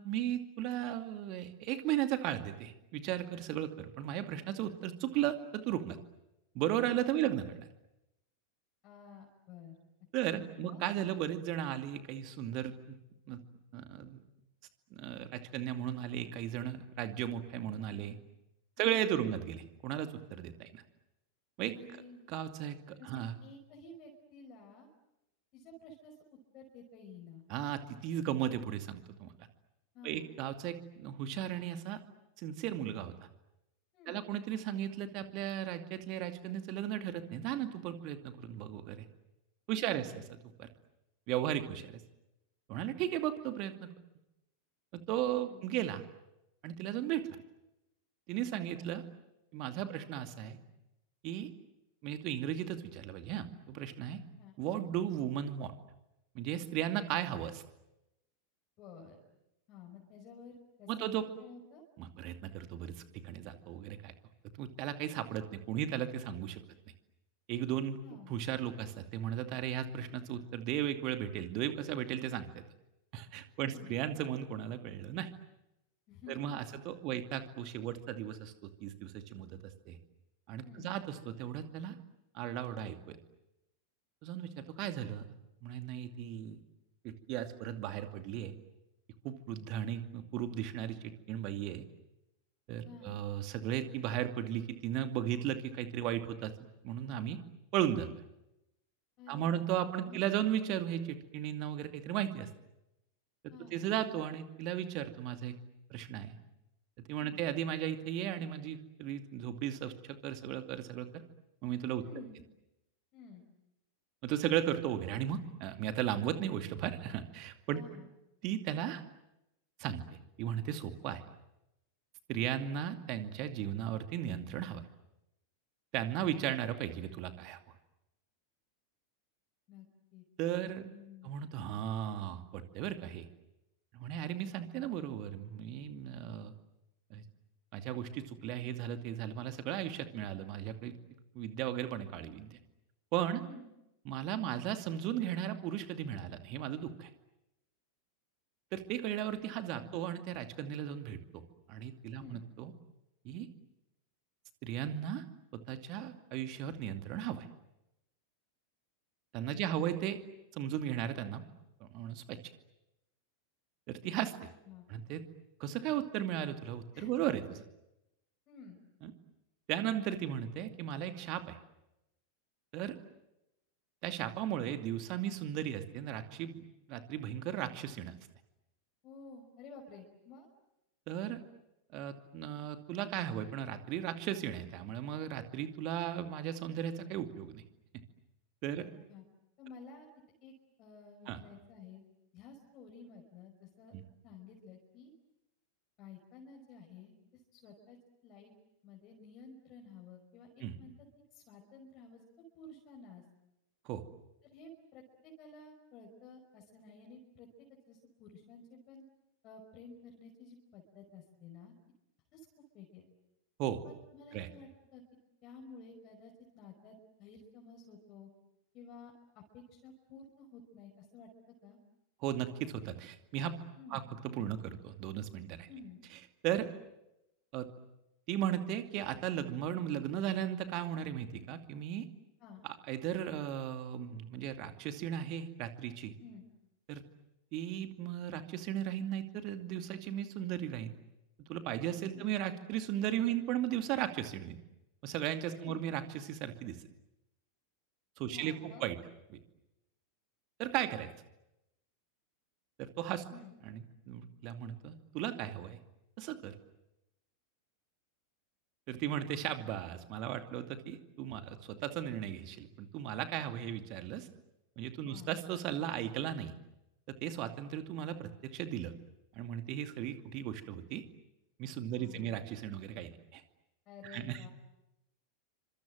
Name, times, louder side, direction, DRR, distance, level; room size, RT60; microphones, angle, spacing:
voice 1, 0.0-6.0 6.5-7.4 10.1-13.0 13.3-13.4 13.7-14.2 14.9-18.2 18.8-20.8 21.6-21.7 22.3-23.4 27.5-29.3 30.0-32.0 32.4-33.1 34.1-39.1 39.7-40.1 40.6-40.7 41.3-42.0 42.7-43.9 44.9-46.0 46.6-47.3 48.3-49.0 49.5-50.6 51.2-51.5 52.0-54.2 54.6-55.7 56.3-57.6 60.9-61.2 62.0-64.1 64.6-66.6 67.5-72.5 73.1-75.3 76.3-78.5 78.8-79.5 79.9-80.0 80.5-82.0 82.3-83.2 84.2-85.4 85.6-86.6 87.0-88.5 89.2-91.8 92.7-96.5 96.8-97.4 97.7-98.1 99.3-102.5 103.7-105.6 105.9-106.4 107.0-111.1 111.6-112.0 114.2-117.8 118.4-119.0 119.8-120.0 120.4-121.2 122.3-124.8 125.9-127.6 130.4-130.8 131.2-133.3 133.9-136.5 137.1-137.2 137.7-141.0 141.3-142.6 143.1-143.4 144.1-147.1 148.7-151.4 151.7-152.7 153.2-153.5 154.6-155.2 155.5-157.5 159.3-160.2 160.5-161.4 161.8-162.4 163.9-164.3 164.9-165.2 165.6-167.6 169.0-169.1 169.7-171.6 172.7-173.0 174.0-178.1 181.1-181.4 181.9-187.6 188.6-188.8 191.3-191.4 193.9-194.0 200.6-200.8 203.8-204.0 213.6-213.8 214.3-214.5 222.2-223.5 223.9-225.7 226.4-226.7 227.5-227.7 228.3-232.0 232.9-236.1 236.9-237.0 237.5-240.9 241.5-244.6 245.0-246.8 248.2-249.0 249.3-249.4 250.6-251.1 252.8-253.2 253.6-255.8 256.2-256.5 258.9-264.3 264.8-266.5 267.2-268.9 269.4-271.0 271.6-273.4 274.0-274.4, right 11 dB, 40° right, 7 dB, 2.5 m, -36 dB
voice 2, 8.8-9.8 10.4-10.8 18.8-19.4 21.7-22.2 23.0-24.9 25.5-27.4 29.9-30.3 33.9-34.3 39.7-40.2 45.4-45.6 48.8-48.9 49.8-50.0 54.4-54.6 58.8-59.2 59.7-61.1 61.4-61.8 68.0-68.3 73.7-74.0 76.1-76.8 77.0-77.2 80.6-80.9 92.8-93.2 99.2-100.3 103.5-103.8 107.2-107.4 112.0-112.4 113.1-113.4 117.7-118.1 129.7-129.9 130.1-130.2 130.8-131.3 143.3-143.7 149.8-150.0 152.2-152.5 159.4-159.8 164.7-164.9 166.9-167.1 168.5-168.8 179.0-180.5 188.8-189.2 189.6-190.1 190.4-190.5 190.8-192.0 192.3-194.0 194.2-195.1 196.0-198.0 198.2-198.5 198.8-200.9 201.3-202.3 202.5-203.2 204.4-209.0 209.4-211.7 212.3-212.5 212.7-213.1 213.8-215.0 215.4-218.3 218.7-221.3 221.6-221.8 223.8-224.0 225.7-226.0 232.4-232.6 236.2-236.4 242.1-242.4 245.5-245.9 248.3-248.9 253.3-253.5 265.0-265.4 271.9-272.4 273.9-274.5, left 4 dB, 35° left, 1 dB, 5.3 m, -52 dB
30.0 x 26.0 x 7.8 m, 0.90 s
figure-of-eight pair, 90°, 0 cm